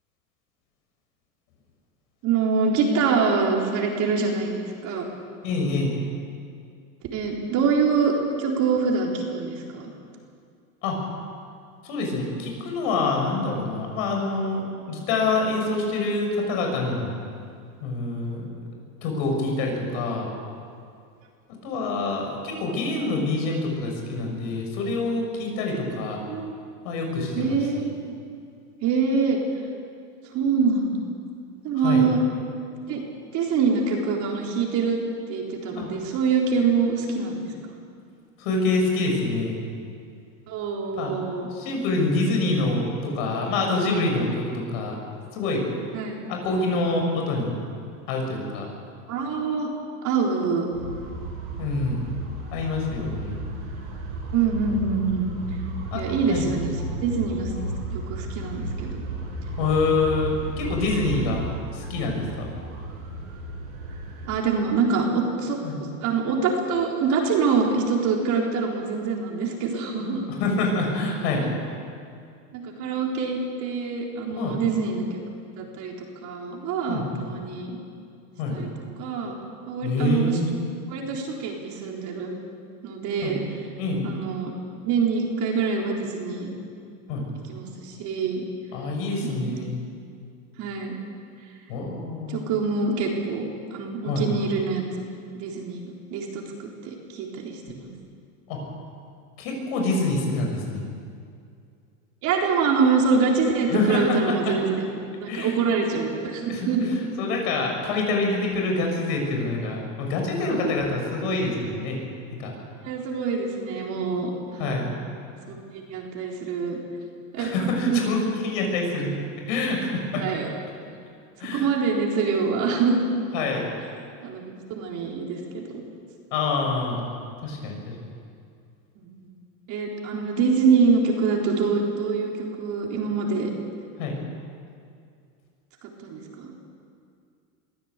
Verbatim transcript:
あの、ギターされてるじゃないですか。ええ、ええ。で、どういう曲を普段聴くんですか？あ、そうですね。聞くのは何だろうな。まあ、あの、ギター演奏してる方々の、うーん、曲を聴いたりとか、あとは結構ゲームの ビージーエム とかが好きなんで、それを聞いたりとかはよくしえてます。ー、えー、そうなんだ。でもあはい。の、デ、ディズニーの曲あの弾いてるって言ってたのあ、で、そういう系も好きなんですか？そういう系好きですね。やっぱ、おー、シンプルにディズニーのとか、まあ、あとジブリの曲とか、すごいはい。アコギの音に合うというか、ああ、合う。うん、合いますよね。うんうんうんうん。いあ、や、いいではい。すよね。私もディズニーの曲好きなんですけど。えー、結構ディズニーが好きなんですか？あ、でもなんか、お、そ、はい。あの、オタクとガチの人と比べたらもう全然なんですけど、はい。なんかカラオケ行って、あの、はい。ディズニーの曲だったりとかは、はい。たまにしはい。たりとか、まあ割、あの、しええ、割と首都圏に住んでるのはい。で、ええ、あの、年にいっかいぐらいはディズニはい。ー行きますし、ああ、いいですね。はい。おー、曲も結構、あの、おはい。気に入りのやつ、ディズニーのリスト作って聴いたりしてます。あ、結構ディズニー好きなんですね。いや、でもあの、そのガチ勢と比べたらもう全然、なんか怒られちゃう。そう、なんか、たびたび出てくるガチ勢っていうのが、なんか、まあ、ガチ勢の方々すごいですもんね。なんか、いや、すごいですね。もう、はい。尊敬に値する。尊敬に値する。はい。そこまで熱量ははい。あの、人並みですけど。ああ、確かに確かに。えーあの、ディズニーの曲だとどう、どういう曲今まではい。使ったんですか？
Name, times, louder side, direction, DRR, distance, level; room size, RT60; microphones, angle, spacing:
voice 1, 2.2-5.1 7.1-8.1 8.4-9.9 26.2-26.6 27.4-28.1 28.8-29.4 30.3-30.9 31.6-32.2 32.9-33.0 33.3-35.0 35.3-37.8 40.5-41.5 45.9-46.2 49.1-49.7 50.0-50.7 54.3-55.3 55.9-56.7 57.0-57.5 57.9-59.0 64.3-70.2 72.5-75.2 75.6-75.9 76.2-77.8 78.5-78.7 79.0-79.4 79.7-80.4 80.9-82.4 82.8-83.4 84.0-84.5 84.8-86.5 87.5-88.4 89.2-89.6 90.6-91.0 92.3-94.8 95.3-97.9 102.2-107.0 112.8-114.9 115.5-116.8 117.3-118.0 120.2-120.5 121.5-123.0 124.2-125.8 129.0-129.3 129.7-133.5 136.0-136.5, right 5 dB, 40° right, 0 dB, 4.0 m, -25 dB
voice 2, 5.4-6.0 10.8-11.0 11.8-17.1 17.8-18.5 19.0-20.3 21.6-26.2 26.8-27.6 31.8-32.1 35.8-35.9 38.4-39.6 40.9-41.1 41.5-45.0 45.3-45.6 46.3-47.6 48.1-48.7 51.6-52.1 52.5-53.4 55.9-56.0 56.3-56.5 59.6-61.4 61.7-62.5 65.6-65.8 70.3-71.5 74.4-74.6 76.9-77.2 78.4-78.6 79.8-80.5 83.2-83.4 83.8-84.0 87.1-87.3 88.7-89.7 91.7-92.4 94.1-94.3 98.5-98.6 99.4-100.8 103.7-104.5 105.3-105.6 106.5-106.6 106.9-112.0 112.3-112.5 114.6-114.9 117.4-118.2 118.4-119.1 119.5-120.3 121.4-121.7 123.3-123.7 126.3-127.0 127.4-127.9 134.0-134.2, left 3 dB, 60° left, 1 dB, 6.9 m, -26 dB
sound 1, 50.7-64.4, right 2 dB, 75° right, 6.3 m, -34 dB
22.5 x 15.5 x 8.2 m, 2.3 s
supercardioid pair, 140°, 43 cm